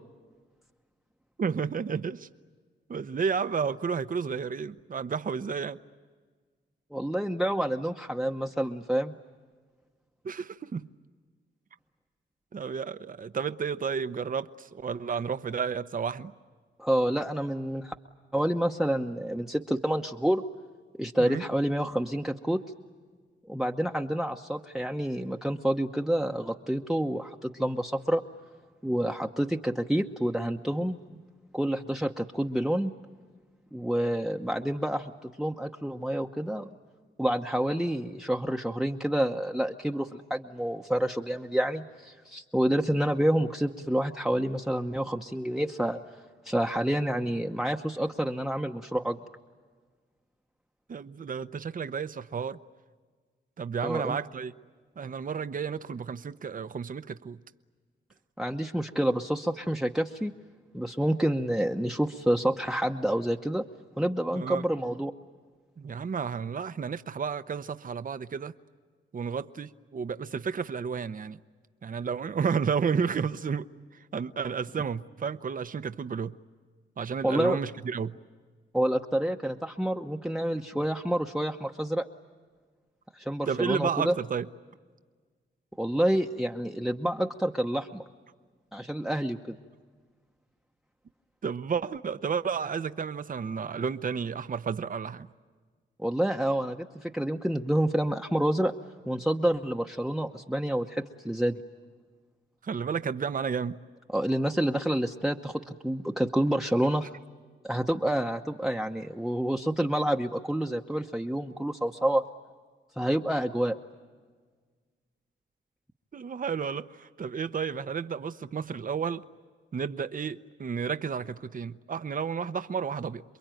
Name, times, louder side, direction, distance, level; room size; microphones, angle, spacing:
voice 1, 1.4-2.3 2.9-5.8 10.2-10.9 12.5-16.3 21.2-21.4 50.9-52.6 53.6-54.5 55.0-57.4 64.3-64.6 65.8-68.5 69.1-71.4 71.8-76.3 77.0-78.1 83.5-84.5 91.4-95.3 102.6-103.8 116.1-119.2 119.7-123.2, right 6 dB, 45° right, 0.8 m, -32 dB
voice 2, 6.9-9.1 16.8-17.9 18.3-20.4 21.0-22.6 23.4-28.2 28.8-31.0 31.5-32.9 33.7-36.7 37.2-46.0 46.4-49.2 53.8-54.2 58.4-60.3 60.7-63.6 64.0-65.1 77.2-77.6 78.7-82.1 83.1-84.2 85.8-88.0 88.7-89.6 96.0-98.7 99.1-101.5 104.1-107.1 107.6-112.2 113.0-113.8, right 1 dB, ahead, 1.0 m, -28 dB
28.0 x 22.5 x 9.1 m
cardioid pair, 70°, 20 cm